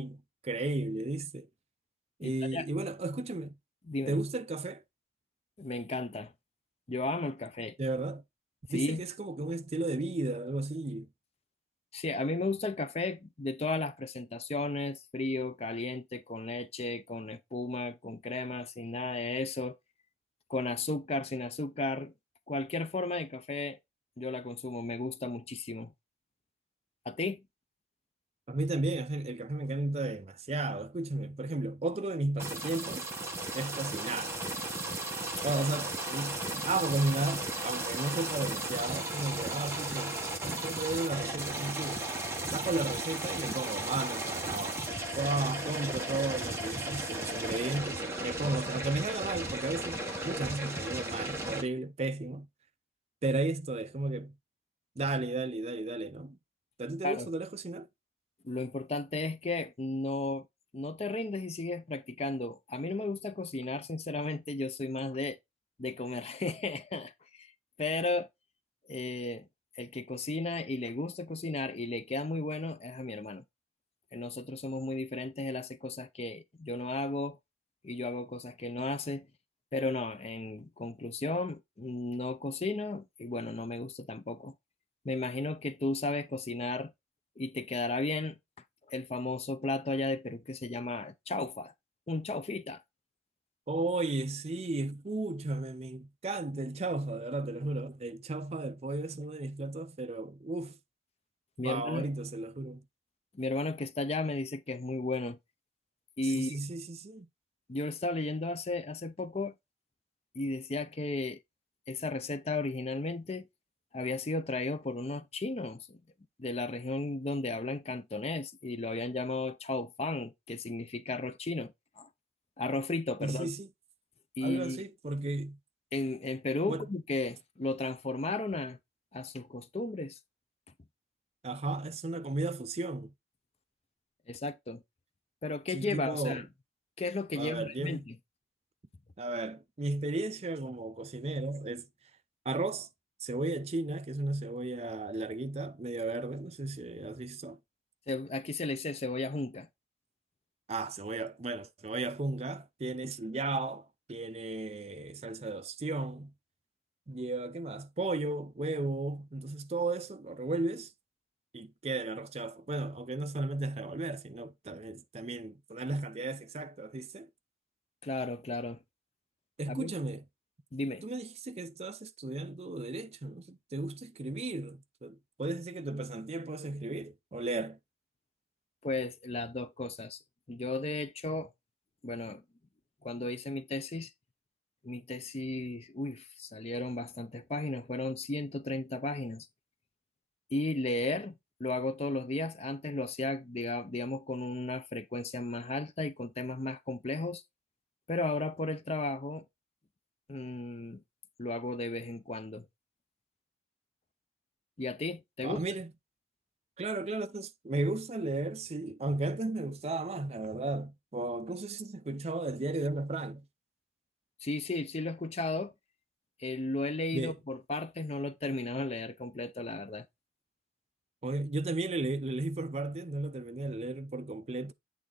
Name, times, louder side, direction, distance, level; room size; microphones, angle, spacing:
voice 1, 0.0-1.5 2.2-3.6 4.1-4.8 7.8-8.2 8.7-11.1 28.5-33.1 33.5-34.3 35.4-40.2 40.4-42.1 42.5-44.9 45.1-52.5 53.2-54.3 55.0-56.4 56.8-57.9 93.7-100.8 101.6-102.8 106.2-107.3 123.2-123.7 124.4-125.6 126.7-126.8 131.4-133.1 135.7-136.4 137.4-138.0 139.2-141.9 142.5-142.9 143.2-147.6 150.7-156.3 157.1-160.9 161.5-167.3 169.6-170.2 171.0-177.8 205.4-205.9 206.8-213.4 217.1-217.4 221.2-224.7, right 2 dB, 35° right, 0.5 m, -34 dB
voice 2, 2.2-2.6 3.9-4.2 5.6-6.3 6.9-7.8 8.7-9.0 11.9-19.8 20.5-22.1 22.5-23.8 24.2-25.9 27.1-27.4 35.4-35.5 57.0-57.3 58.4-60.5 60.7-65.4 65.8-67.5 67.8-68.3 68.9-69.5 69.7-73.4 74.1-77.4 77.8-79.3 79.7-84.5 85.0-86.9 87.4-88.4 88.9-91.7 92.1-92.8 101.6-102.1 103.3-105.4 106.2-106.6 107.7-109.5 110.4-111.4 111.9-113.5 113.9-116.0 116.4-122.1 122.6-123.5 124.4-124.8 125.9-128.8 129.1-130.2 134.3-134.8 135.4-136.5 137.0-138.2 148.1-149.7 168.0-168.8 169.7-169.9 170.7-171.1 178.8-180.2 180.5-181.5 182.0-182.4 183.0-184.1 184.8-189.5 190.5-197.4 198.1-199.5 200.3-201.0 201.4-202.7 204.8-205.6 214.4-215.7 216.4-220.1, left 2 dB, 35° left, 0.5 m, -34 dB
sound 1, 32.4-51.6, right 2 dB, 15° right, 1.1 m, -35 dB
8.3 x 3.5 x 3.8 m
head